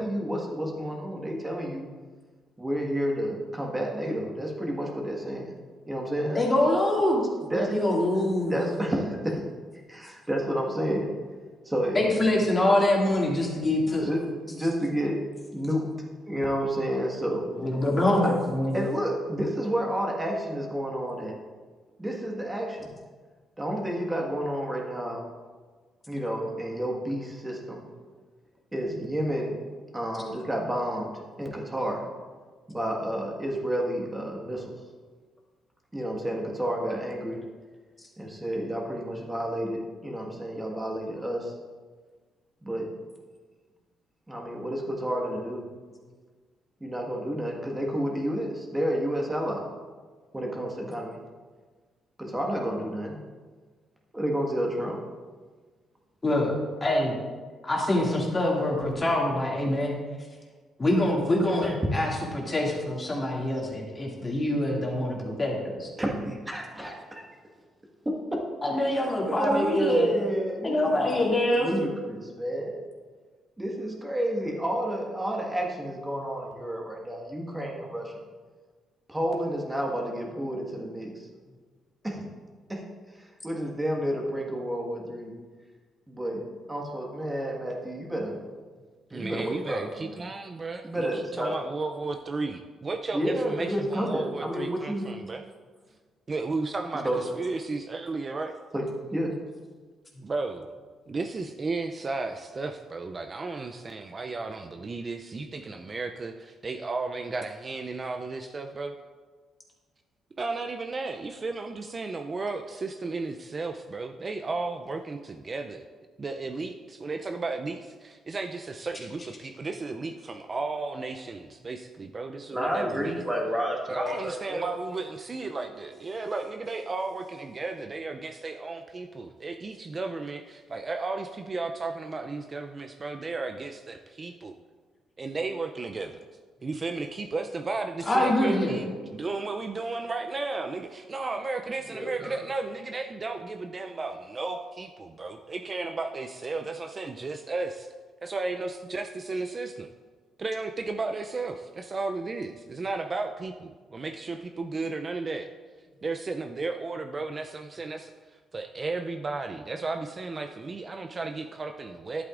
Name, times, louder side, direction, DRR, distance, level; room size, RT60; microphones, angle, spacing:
voice 1, 0.0-1.9 2.6-5.6 5.8-6.4 7.4-9.4 9.9-11.1 11.6-12.0 13.9-15.2 15.5-15.9 16.3-17.4 18.2-18.4 18.7-21.4 22.0-22.9 23.6-25.2 26.1-27.9 28.7-29.6 29.9-32.0 32.7-34.7 35.9-37.4 38.2-41.5 42.6-42.9 44.3-45.6 46.8-49.7 50.3-51.2 52.2-53.2 54.1-55.0 61.6-61.7 66.0-67.2 68.0-68.4 68.9-71.1 71.6-72.8 73.6-78.2 79.1-81.3 82.0-82.3 82.7-82.8 83.2-85.3 86.1-88.4 89.1-89.8 90.8-91.5 93.1-95.1 97.0-97.2 98.7-98.8 99.1-99.3 122.5-124.6 141.9-142.3, equal, 15° right, -1 dB, 1.6 m, -30 dB
voice 2, 6.3-7.2 7.5-8.6 11.9-14.1 17.6-18.7 56.2-56.5 56.8-57.2 57.6-60.0 60.8-65.9 68.6-70.1 70.6-71.7 138.1-138.9, left 1 dB, 25° left, -3 dB, 2.3 m, -25 dB
voice 3, 89.1-95.4 96.3-98.6 100.2-100.7 101.1-109.0 110.4-115.9 116.2-123.2 123.9-134.5 135.2-136.2 136.6-147.9 148.2-149.9 150.4-155.5 156.0-162.2, right 3 dB, 35° right, 5 dB, 0.4 m, -34 dB
11.0 x 8.3 x 2.5 m, 1.5 s
cardioid pair, 90°, 0 cm